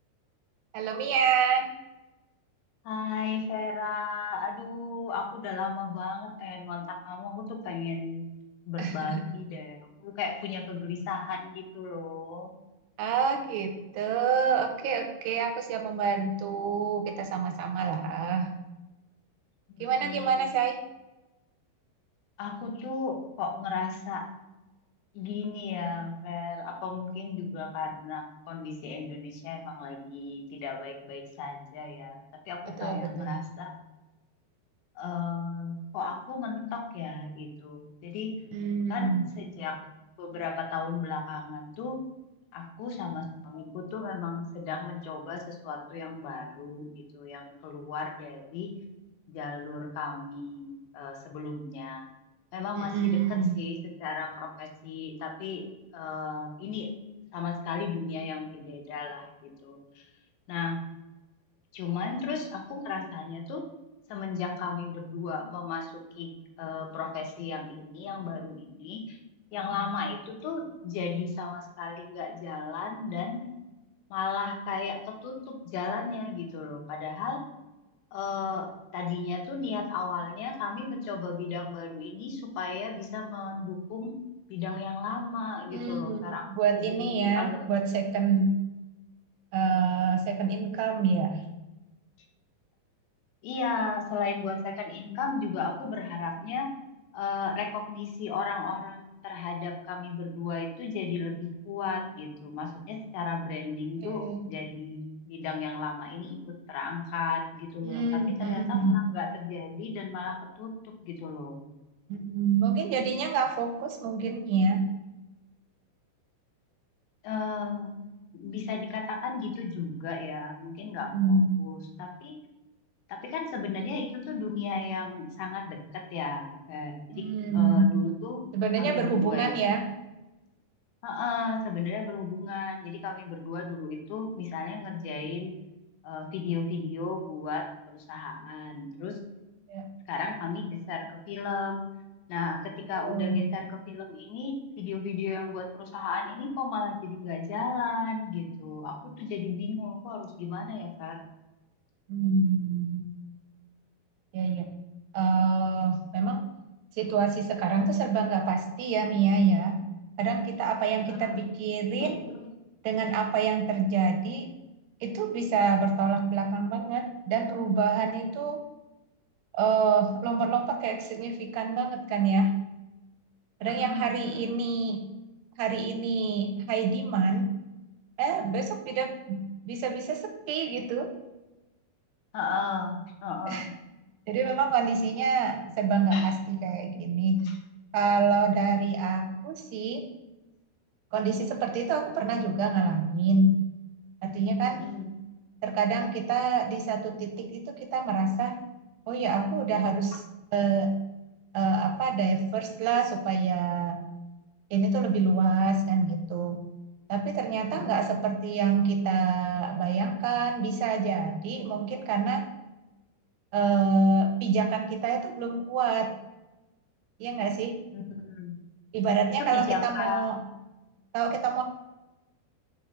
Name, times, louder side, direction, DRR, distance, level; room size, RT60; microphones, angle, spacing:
voice 1, 0.7-1.7 8.8-9.2 13.0-18.5 19.8-20.8 32.7-33.4 38.5-39.3 52.8-53.6 85.7-88.6 89.5-91.4 104.0-104.4 107.8-109.0 112.1-114.9 121.1-121.6 127.1-128.0 128.5-129.9 139.7-139.9 142.9-143.6 152.1-153.0 154.3-154.7 155.1-156.4 157.0-159.8 160.2-162.2 162.8-164.5 165.0-168.6 169.5-172.5 173.6-175.0 175.6-177.5 178.2-181.1 183.5-183.7 184.3-187.4 187.9-190.1 191.1-193.5 194.2-194.8 195.6-198.6 199.1-200.2 200.5-200.9 201.5-204.0 204.7-206.6 207.1-212.5 213.5-216.1 217.2-217.8 218.9-220.4 221.1-221.6, right 5 dB, 85° right, 5 dB, 2.6 m, -27 dB
voice 2, 2.8-8.3 8.7-12.5 19.7-20.4 22.4-24.3 25.1-33.7 35.0-38.4 38.9-39.8 40.2-42.0 42.5-48.9 49.3-52.1 52.5-55.7 55.9-56.9 57.3-60.1 60.5-60.8 61.7-63.6 64.1-69.2 69.5-73.4 74.1-77.4 78.1-84.2 84.5-88.1 93.4-96.7 97.1-111.6 117.2-118.1 118.3-122.4 123.1-127.3 127.5-128.4 128.8-129.7 131.0-135.5 136.0-139.3 140.1-141.8 142.3-151.2 160.9-161.4 162.0-162.5 173.6-174.5 182.3-183.7 186.1-186.3 187.5-187.6 194.7-195.1 207.7-208.0 217.9-218.6 219.4-220.5, left 5 dB, 85° left, 3 dB, 3.1 m, -35 dB
6.1 x 4.9 x 3.1 m, 1.0 s
omnidirectional pair, 4.9 m